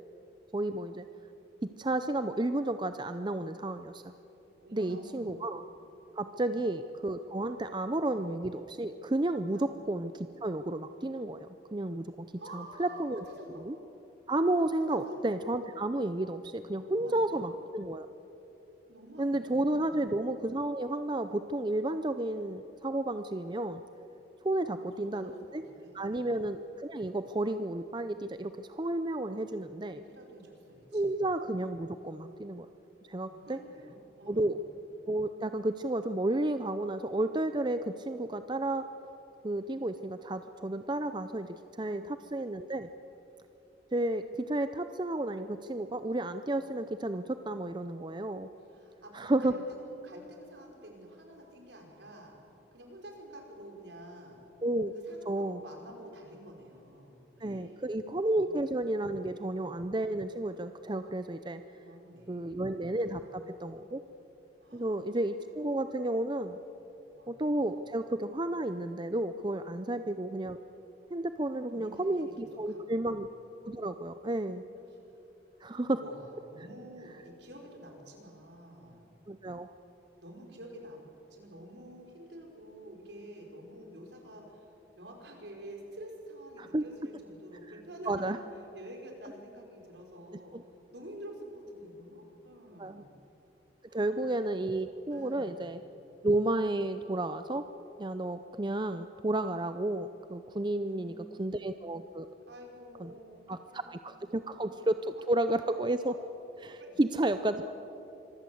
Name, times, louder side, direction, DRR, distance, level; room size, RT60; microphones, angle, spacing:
voice 1, 0.5-1.1 1.6-4.1 4.7-5.6 6.1-12.3 12.5-13.2 13.7-13.8 14.3-18.1 19.2-23.8 24.4-25.6 25.9-30.0 30.9-32.7 33.1-33.6 34.3-34.6 35.1-38.8 39.4-42.9 43.9-48.5 49.1-49.5 54.6-54.9 55.3-55.6 57.4-61.6 62.3-64.0 64.7-66.6 67.3-70.6 71.1-73.3 73.7-74.6 75.6-76.0 79.3-79.7 86.6-86.8 88.1-88.4 90.5-90.6 92.8-93.0 93.9-95.8 96.2-97.7 98.0-101.1 101.4-102.3 103.0-103.1 103.5-106.1 106.6-107.7, right 1 dB, 25° right, 10 dB, 0.6 m, -32 dB
voice 2, 4.6-5.4 6.4-6.7 8.1-8.2 9.5-9.7 12.4-13.6 14.8-15.2 16.7-17.4 18.9-20.0 24.6-26.2 29.8-31.1 33.2-34.6 41.9-42.1 48.7-52.4 52.7-54.4 54.9-58.6 59.2-59.7 61.8-63.6 64.6-65.6 67.1-67.5 71.7-72.3 72.6-73.1 76.0-79.1 80.2-88.5 88.7-90.6 90.9-93.2 93.9-94.2 95.1-95.8 100.8-101.6 102.5-105.2 106.8-107.7, right 1 dB, 80° right, 1 dB, 5.3 m, -49 dB
25.5 x 23.0 x 7.9 m, 3.0 s
head